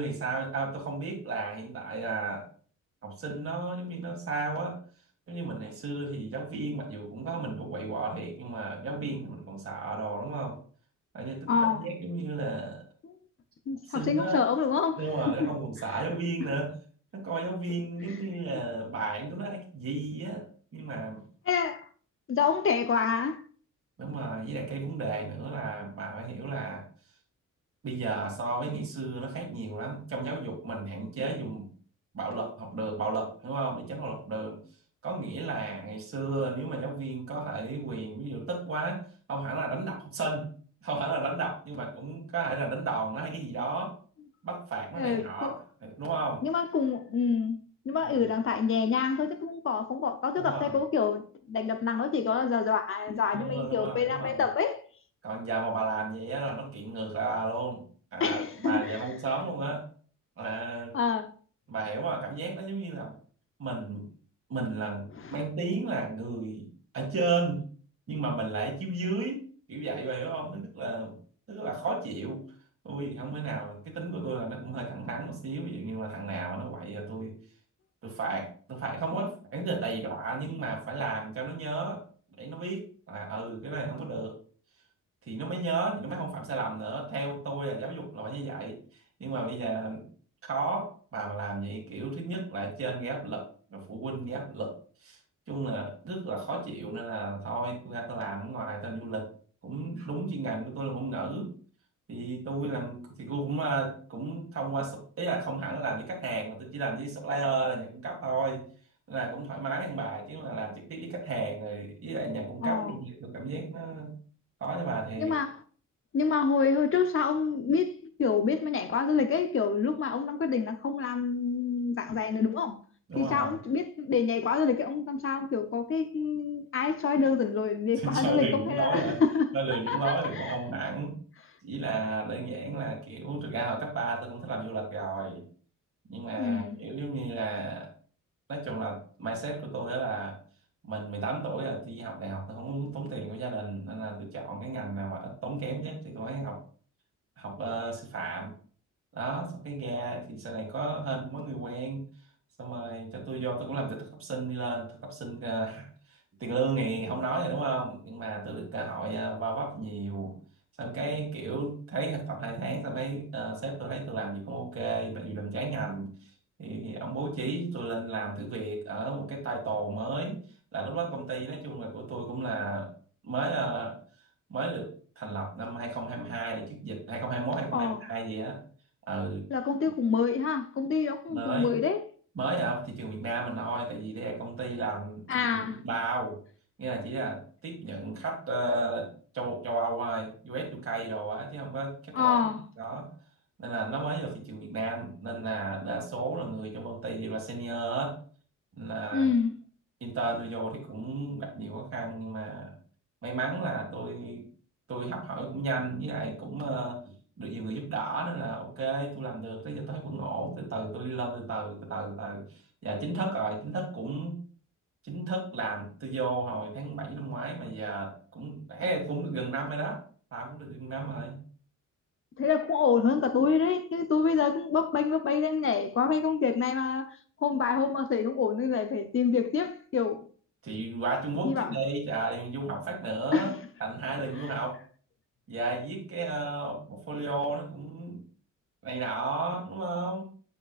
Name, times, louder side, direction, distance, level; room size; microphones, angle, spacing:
voice 1, 0.0-2.5 3.0-4.8 5.3-10.6 11.1-12.8 13.9-14.5 15.0-16.7 17.1-21.2 24.0-26.8 27.8-31.7 32.1-34.6 35.0-40.5 40.8-43.9 44.4-46.4 48.2-48.3 50.4-50.8 53.3-54.4 55.2-57.8 58.1-59.8 60.4-60.9 61.7-63.2 63.6-64.1 64.5-67.6 68.1-71.2 71.5-72.4 72.8-77.4 78.0-82.0 82.4-84.4 85.3-88.8 89.2-90.0 90.5-94.8 95.0-95.2 95.5-99.3 99.6-101.5 102.1-108.7 109.1-114.2 114.6-115.3 123.1-123.6 128.0-129.2 129.5-131.2 131.6-135.4 136.1-137.9 138.5-140.4 140.8-146.6 147.4-148.6 149.1-152.1 152.6-155.9 156.4-160.4 160.8-166.2 166.6-170.4 170.7-172.9 173.2-174.0 174.5-174.9 175.2-178.6 179.1-179.5 181.3-181.7 182.4-186.4 186.8-193.1 193.6-198.2 198.8-199.3 200.0-202.7 203.2-204.5 204.9-212.5 212.8-214.4 215.0-220.0 220.3-221.4 230.6-233.5 233.8-234.8 235.5-238.2 238.8-240.2, right 3 dB, 45° right, 2.0 m, -33 dB
voice 2, 11.5-11.9 13.0-13.1 13.7-15.0 21.5-21.8 22.3-23.4 45.0-45.5 46.4-47.6 47.9-51.2 51.5-54.8 58.2-59.0 60.9-61.3 112.6-113.0 115.2-115.6 116.1-117.9 118.2-122.8 123.2-129.5 129.9-130.6 136.4-136.8 177.7-178.0 179.5-182.0 185.3-185.8 192.1-192.6 199.1-199.5 222.4-227.1 227.4-230.2 231.4-231.8 233.3-233.6 234.3-234.5, left 6 dB, 40° left, 0.7 m, -27 dB
8.5 x 5.8 x 2.4 m
wide cardioid pair, 155°, 32 cm